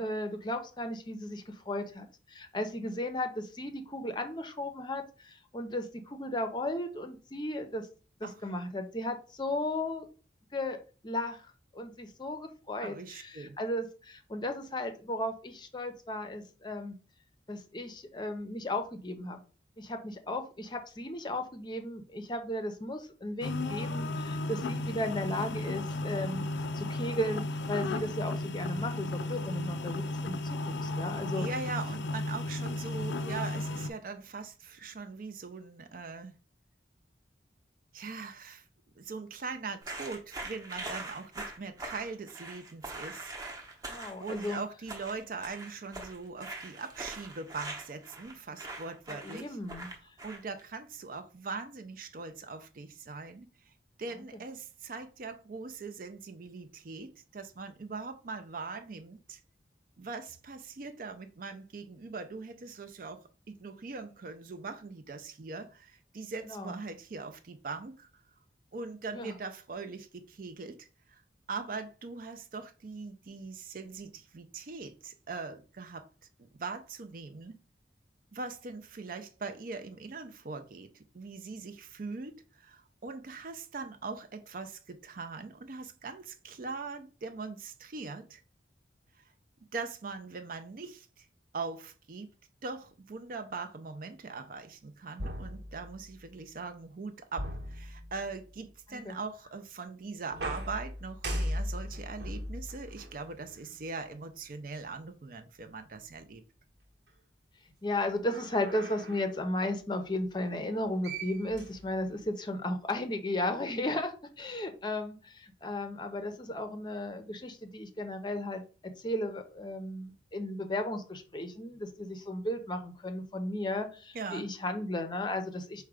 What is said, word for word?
Äh, du glaubst gar nicht, wie sie sich gefreut hat, als sie gesehen hat, dass sie die Kugel angeschoben hat und dass die Kugel da rollt und sie das das gemacht hat. Sie hat so gelacht und sich so Ah, gefreut. wie schön. Also, es und das ist halt, worauf ich stolz war, ist, ähm, dass ich, ähm, nicht aufgegeben habe. Ich habe nicht auf ich habe sie nicht aufgegeben. Ich habe gesagt, es muss 'n Weg geben, dass sie wieder in der Lage ist, ähm, zu kegeln, weil sie das ja auch so gerne macht. Ist auch blöd, wenn du noch da sitzt und zuguckst, ja? Also Ja, ja, und man auch schon so ja, es ist ja dann fast f schon wie so 'n, äh ja, so 'n kleiner Tod, wenn man dann auch nicht mehr Teil des Lebens ist genau, und also auch die Leute einen schon so auf die Abschiebebank setzen, fast Ja, wortwörtlich. eben. Und da kannst du auch wahnsinnig stolz auf dich sein, denn Danke. es zeigt ja große Sensibilität, dass man überhaupt mal wahrnimmt: „Was passiert da mit meinem Gegenüber?“ Du hättest das ja auch ignorieren können: „So machen die das hier. Die setzen wir Genau. halt hier auf die Bank und dann wird Ja. da fröhlich gekegelt.“ Aber du hast doch die die Sensitivität, äh, gehabt, wahrzunehmen, was denn vielleicht bei ihr im Inneren vorgeht, wie sie sich fühlt und hast dann auch etwas getan und hast ganz klar demonstriert dass man, wenn man nicht aufgibt, doch wunderbare Momente erreichen kann. Und da muss ich wirklich sagen, Hut ab. Äh, gibt's denn Danke. auch, äh, von dieser Arbeit noch mehr solche Erlebnisse? Ich glaube, das ist sehr emotionell anrührend, wenn man das erlebt. Ja, also das ist halt das, was mir jetzt am meisten auf jeden Fall in Erinnerung geblieben ist. Ich meine, das ist jetzt schon auch einige Jahre her. Ähm, ähm, aber das ist auch 'ne Geschichte, die ich generell halt erzähle, ähm, in Bewerbungsgesprächen, dass die sich so 'n Bild machen können von mir, wie Ja. ich handle, ne? Also, dass ich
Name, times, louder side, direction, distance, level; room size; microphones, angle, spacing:
voice 1, 0.0-7.9 8.2-10.1 10.5-10.8 11.0-11.5 11.7-16.9 17.5-19.4 19.8-26.5 26.7-31.5 43.9-44.6 49.1-49.9 66.4-66.8 69.1-69.4 98.9-99.2 107.8-125.8, left 1 dB, 25° left, 0.6 m, -35 dB
voice 2, 12.8-13.6 31.4-36.3 37.9-38.6 39.0-43.3 44.2-49.6 50.2-53.7 54.0-59.4 60.0-68.1 68.7-71.2 71.5-76.1 76.4-77.6 78.3-88.4 89.7-91.3 91.5-92.3 92.6-106.4 124.1-124.5, right 4 dB, 50° right, 0.5 m, -41 dB
Noisy fridge, 23.4-33.9, left 2 dB, 75° left, 0.4 m, -34 dB
sound 1, 39.8-50.6, right 2 dB, 20° right, 0.8 m, -43 dB
sound 2, 95.2-96.3 97.4-98.5 100.3-103.9 104.7-104.8 108.1-109.4 110.7-110.8 111.0-112.3, equal, 80° right, 1.1 m, -39 dB
4.7 x 2.2 x 4.8 m
head